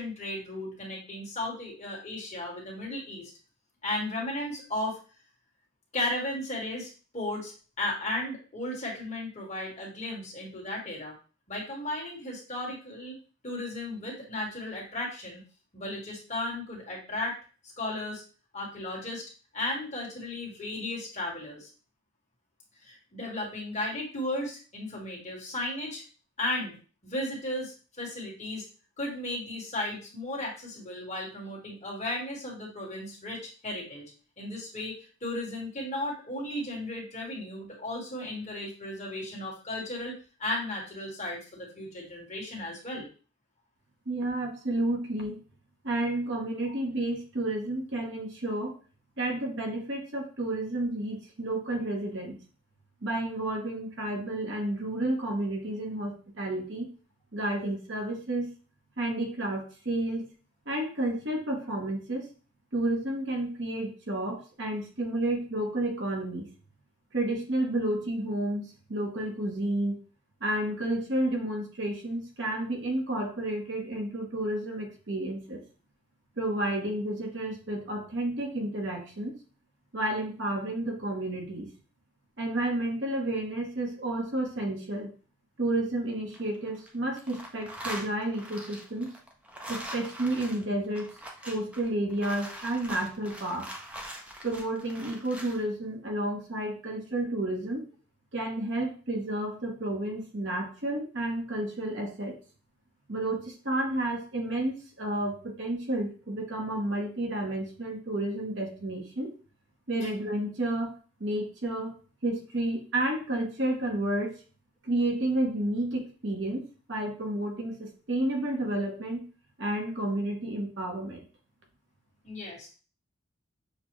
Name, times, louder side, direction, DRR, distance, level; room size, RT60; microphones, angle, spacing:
voice 1, 0.0-3.3 3.8-5.0 5.9-6.9 7.1-11.1 11.5-13.1 13.4-15.4 15.7-17.3 17.8-18.2 18.5-19.2 19.5-21.7 22.8-26.0 26.4-26.7 27.0-28.6 29.0-33.4 33.6-34.1 34.4-34.9 35.2-40.1 40.4-43.1 122.2-122.7, left 1 dB, 35° left, -3 dB, 1.6 m, -35 dB
voice 2, 44.1-45.4 45.8-48.8 49.2-52.4 53.0-56.9 57.3-58.5 59.0-60.3 60.7-62.2 62.7-66.5 67.1-70.0 70.4-75.6 76.4-79.3 79.9-81.7 82.4-85.1 85.6-89.1 89.7-91.1 91.4-93.7 94.4-97.8 98.3-102.4 103.1-109.3 109.9-112.0 112.2-114.4 114.8-116.6 116.9-119.2 119.6-121.2, right 1 dB, 60° right, 2 dB, 1.0 m, -31 dB
sound 1, 86.1-86.9 87.2-95.6, equal, 5° right, 0.5 m, -42 dB
6.6 x 2.3 x 3.1 m, 0.37 s
head